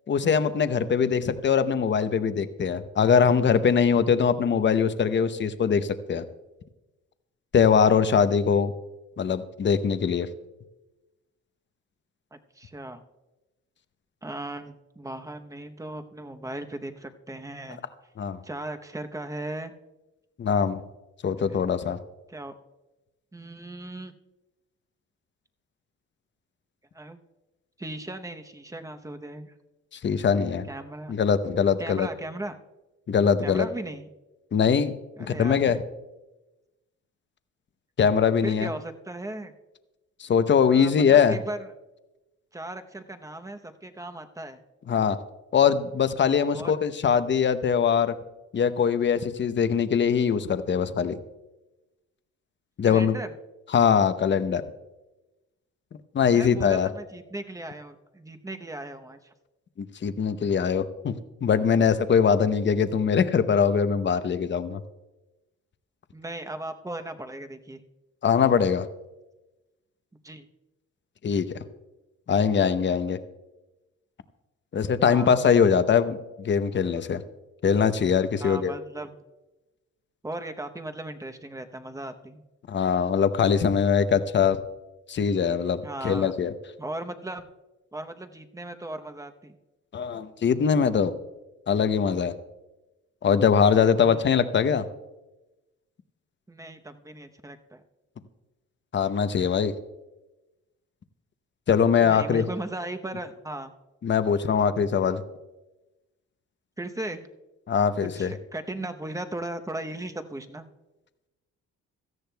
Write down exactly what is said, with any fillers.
उसे हम अपने घर पे भी देख सकते हैं और अपने मोबाइल पे भी देखते हैं। अगर हम घर पे नहीं होते तो हम अपने मोबाइल यूज़ करके उस चीज़ को देख सकते हैं, त्योहार और शादी को मतलब देखने के लिए। अच्छा। आ, बाहर नहीं तो अपने मोबाइल पे देख सकते हैं। हाँ। चार अक्षर का है। नाम सोचो थोड़ा सा। क्या हो- हम्म, अ, शीशा नहीं, नहीं शीशा कहाँ से हो जाएगा। शीशा नहीं है। कैमरा। गलत गलत कैमरा, गलत। कैमरा। गलत कैमरा गलत। भी नहीं। नहीं। अरे घर में यार। क्या है? कैमरा भी फिर नहीं है। क्या हो सकता है? सोचो, आ, इजी है। मतलब एक बार, चार अक्षर का नाम है, सबके काम आता है। हाँ। और बस खाली हम उसको और फिर शादी या त्योहार या कोई भी ऐसी चीज देखने के लिए ही यूज करते हैं बस खाली, जब हम। कैलेंडर। हाँ, कैलेंडर। ना, यार इजी था पूरा तो यार। मैं जीतने के लिए आया हूँ, जीतने के लिए आया हूँ आज। जीतने के लिए आए हो बट मैंने ऐसा कोई वादा नहीं किया कि तुम मेरे घर पर आओगे और मैं बाहर लेके जाऊंगा। नहीं, अब आपको आना पड़ेगा, देखिए। आना पड़ेगा। जी। ठीक है। आएंगे आएंगे आएंगे। वैसे टाइम हाँ। पास सही हो जाता है गेम खेलने से। खेलना चाहिए यार किसी को हाँ गेम। मतलब, और क्या, काफी मतलब इंटरेस्टिंग रहता है, मजा आती है। हाँ, मतलब खाली समय में एक अच्छा चीज है, मतलब खेलना हाँ। चाहिए। और मतलब और मतलब जीतने में तो और मजा आती। हाँ, जीतने में तो अलग ही मजा है। और जब हार जाते तब अच्छा नहीं लगता क्या? नहीं, तब भी नहीं अच्छा लगता है। हारना चाहिए भाई। चलो मैं नहीं, आखिरी। बिल्कुल मजा आई पर। हाँ। मैं पूछ रहा हूँ आखिरी सवाल। फिर से। हाँ, फिर से। कुछ कठिन ना पूछना, थोड़ा थोड़ा इजी सा पूछना।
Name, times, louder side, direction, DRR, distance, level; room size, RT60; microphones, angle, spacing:
voice 1, 0.1-6.2 7.5-8.7 9.2-10.3 18.2-18.4 20.4-20.8 21.2-22.0 29.9-30.7 31.1-32.1 33.1-33.7 34.5-35.8 38.0-38.7 40.2-41.4 44.9-45.2 45.5-48.1 48.5-51.2 52.8-53.2 53.7-54.6 56.1-56.9 59.8-64.8 68.2-68.9 71.2-71.4 72.3-73.2 74.7-77.2 77.6-78.7 82.7-84.6 85.1-86.5 89.9-91.1 91.7-92.3 93.2-94.9 98.9-99.7 101.7-102.4 104.0-105.2 107.7-108.3, left 7 dB, 40° left, 11 dB, 0.7 m, -22 dB
voice 2, 12.3-13.0 14.2-17.8 18.4-19.7 21.5-21.6 22.3-22.5 23.3-24.1 26.9-27.2 27.8-29.5 30.7-31.1 31.8-32.5 33.4-34.1 35.2-35.8 38.4-39.5 40.7-41.7 42.5-44.6 46.4-46.7 52.8-53.3 56.3-59.3 66.1-67.8 70.2-70.5 75.0-75.4 78.4-79.1 80.2-82.4 85.8-86.3 86.8-87.4 87.9-89.5 94.0-94.2 96.5-97.8 102.0-103.7 106.8-107.2 108.2-110.7, right 1 dB, 10° right, 7 dB, 0.8 m, -37 dB
17.0 x 13.5 x 2.3 m, 1.1 s
cardioid pair, 90°, 30 cm